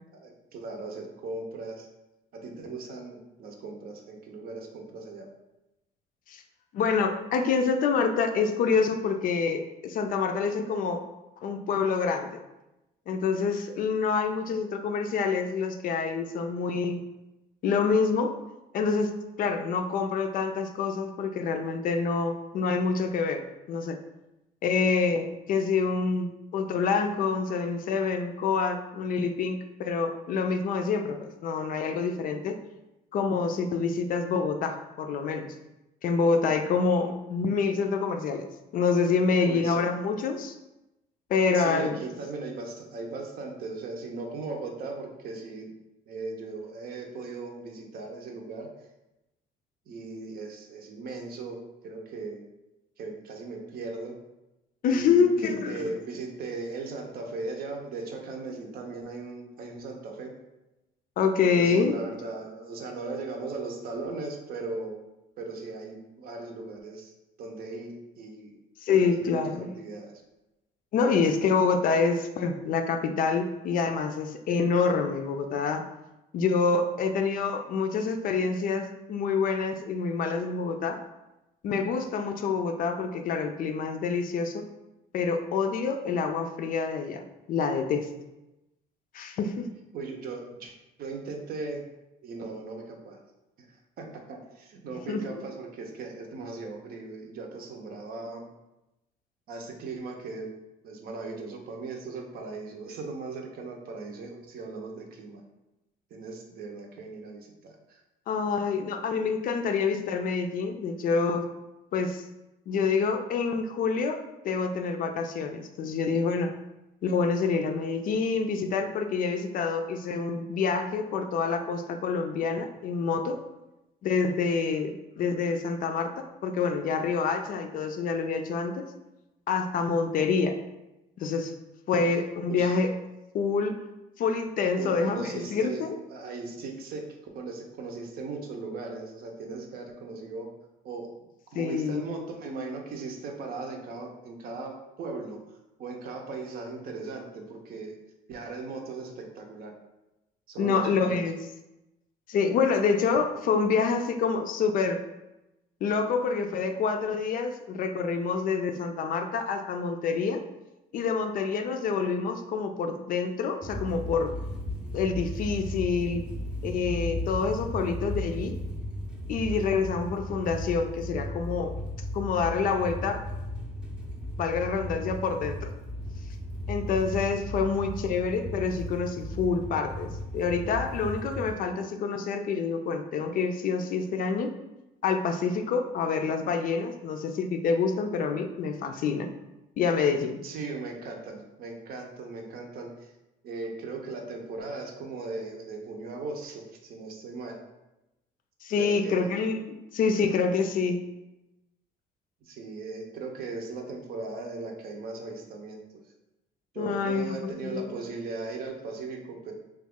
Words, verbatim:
Claro, hacer compras. ¿A ti te gustan las compras? ¿En qué lugares compras allá? Bueno, aquí en Santa Marta es curioso porque Santa Marta le dicen como un pueblo grande. Entonces no hay muchos centros comerciales, los que hay son muy lo mismo. Entonces, claro, no compro tantas cosas porque realmente no, no hay mucho que ver. No sé. Eh, que si un Punto Blanco, un siete siete, un Coat, un Lily Pink, pero lo mismo de siempre, pues no, no hay algo diferente, como si tú visitas Bogotá, por lo menos, que en Bogotá hay como mil centros comerciales. No sé si en Uy, Medellín habrá sí. muchos, pero Sí, hay. aquí también hay, bast- hay bastantes, o sea, si no como Bogotá, porque sí, eh, yo he podido visitar ese lugar y es, es inmenso, creo que, que casi me pierdo. Y Qué visité, horror. visité el Santa Fe de allá, de hecho acá en Medellín también hay un, hay un Santa Fe, Ok. y pues sí, la verdad, o sea, no le llegamos a los talones, pero, pero sí hay varios lugares donde ir y Sí, hacer muchas claro. actividades. No, y es que Bogotá es, bueno, la capital y además es enorme. Bogotá, yo he tenido muchas experiencias muy buenas y muy malas en Bogotá. Me gusta mucho Bogotá porque, claro, el clima es delicioso, pero odio el agua fría de allá. La detesto. Uy, yo, yo, yo intenté y no, no fui capaz. No fui capaz porque es que es demasiado frío y yo acostumbraba a este clima que es maravilloso. Para mí esto es el paraíso, esto es lo más cercano al paraíso si hablamos de clima. Tienes de verdad que venir a visitar. Ay, no, a mí me encantaría visitar Medellín. De hecho, pues yo digo, en julio debo tener vacaciones. Entonces yo dije, bueno, lo bueno sería ir a Medellín, visitar, porque ya he visitado, hice un viaje por toda la costa colombiana en moto, desde, desde Santa Marta, porque bueno, ya Hacha y todo eso ya lo había hecho antes, hasta Montería. Entonces fue un Uy, viaje full, full intenso, uy, déjame decirte. conociste, ahí sí sé que conoce- conociste muchos lugares, o sea, tienes que haber conocido, o como fuiste en Sí. moto, me imagino que hiciste paradas en cada, en cada pueblo o en cada paisaje interesante, porque viajar en moto es espectacular, solo No, lo experiencia. es. Sí, bueno, de hecho fue un viaje así como súper loco porque fue de cuatro días, recorrimos desde Santa Marta hasta Montería y de Montería nos devolvimos como por dentro, o sea, como por El Difícil, eh, todos esos pueblitos de allí y regresamos por Fundación, que sería como, como darle la vuelta, valga la redundancia, por dentro. Entonces fue muy chévere, pero sí conocí full partes. Y ahorita lo único que me falta así conocer, que yo digo, bueno, tengo que ir sí o sí este año al Pacífico a ver las ballenas. No sé si a ti te gustan, pero a mí me fascinan. Y a Medellín. Sí, me encantan, me encantan, me encantan. Eh, creo que la temporada es como de, de junio a agosto, si no estoy mal. Creo Sí, creo que que el- sí, sí, creo que sí. sí, eh, creo que es la temporada en la que hay más avistamientos. Yo Ay, no he tenido la sí. posibilidad de ir al Pacífico,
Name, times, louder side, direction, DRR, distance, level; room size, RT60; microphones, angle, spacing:
voice 1, 0.1-1.9 2.3-5.3 39.4-39.9 41.5-45.7 46.1-48.7 49.9-51.6 51.8-52.4 53.0-54.1 54.9-60.3 61.5-65.0 65.4-67.1 67.4-68.5 68.9-70.1 89.9-91.8 92.2-93.2 93.7-98.4 99.5-100.5 100.8-105.4 106.1-108.0 131.9-132.0 132.5-132.8 134.7-135.8 136.1-137.0 137.3-140.5 140.8-144.7 145.0-145.4 145.8-148.0 148.3-149.7 150.5-151.2 190.4-193.1 193.4-197.6 198.8-199.4 202.4-205.8 206.7-209.5, right 3 dB, 65° right, 2 dB, 0.6 m, -38 dB
voice 2, 6.7-11.0 11.4-12.4 13.1-17.0 17.6-18.3 18.7-19.1 19.4-23.4 23.7-24.0 24.6-32.6 33.1-35.5 36.0-38.4 38.7-40.6 41.3-42.0 54.8-55.9 61.2-62.0 68.8-69.7 70.9-75.8 76.3-81.0 81.6-84.7 85.1-87.2 87.5-88.1 89.1-89.7 95.1-95.2 108.3-111.5 111.9-112.2 112.7-116.5 117.0-123.4 124.0-126.1 126.4-128.9 129.5-130.6 131.2-131.5 131.9-132.9 133.3-133.8 134.2-136.0 141.5-142.0 150.6-151.4 152.3-155.0 155.8-160.4 160.9-164.3 164.9-166.2 166.6-168.6 169.3-171.7 172.1-173.2 174.4-175.7 176.7-184.5 185.0-189.3 189.8-190.4 198.6-201.0 206.8-207.9, left 5 dB, 55° left, 6 dB, 0.4 m, -27 dB
sound 1, 163.6-181.5, left 1 dB, 5° right, 0.5 m, -36 dB
2.9 x 2.3 x 3.5 m, 0.95 s
cardioid pair, 110°, 17 cm